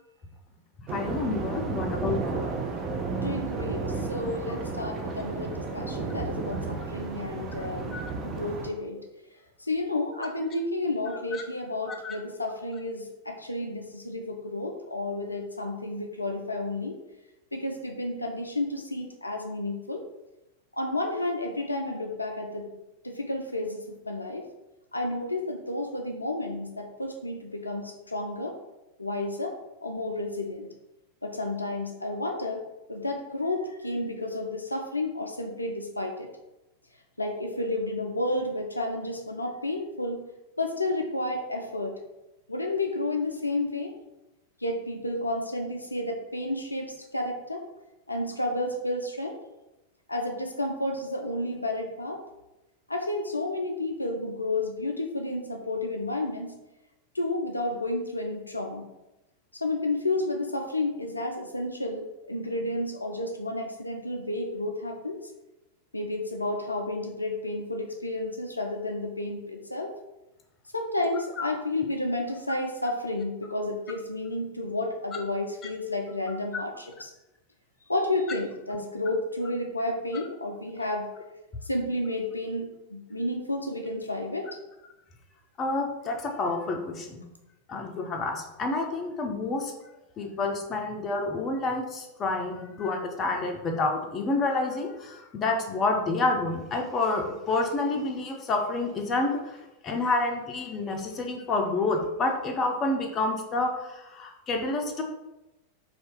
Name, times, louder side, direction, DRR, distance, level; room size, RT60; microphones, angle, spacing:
voice 1, 0.9-2.4 7.9-8.0 11.3-11.4 12.0-12.2 71.4-71.5 85.6-87.3 87.7-89.7 90.2-99.6 99.8-105.0, left 2 dB, 25° left, 2 dB, 0.5 m, -29 dB
sound 1, 0.9-8.7, right 4 dB, 30° right, 0.4 m, -33 dB
voice 2, 3.1-9.0 9.6-17.0 17.5-20.0 20.7-22.7 23.0-24.5 24.9-28.6 29.0-30.7 31.2-32.6 32.9-36.3 37.2-40.3 40.6-41.9 42.5-43.9 44.6-47.6 48.1-49.4 50.1-52.2 52.9-56.5 57.1-58.9 59.5-65.2 65.9-69.9 70.7-77.1 77.9-81.1 81.6-84.5, left 2 dB, 85° left, 3 dB, 0.3 m, -31 dB
2.6 x 2.3 x 3.6 m, 0.97 s
figure-of-eight pair, 90°, 0 cm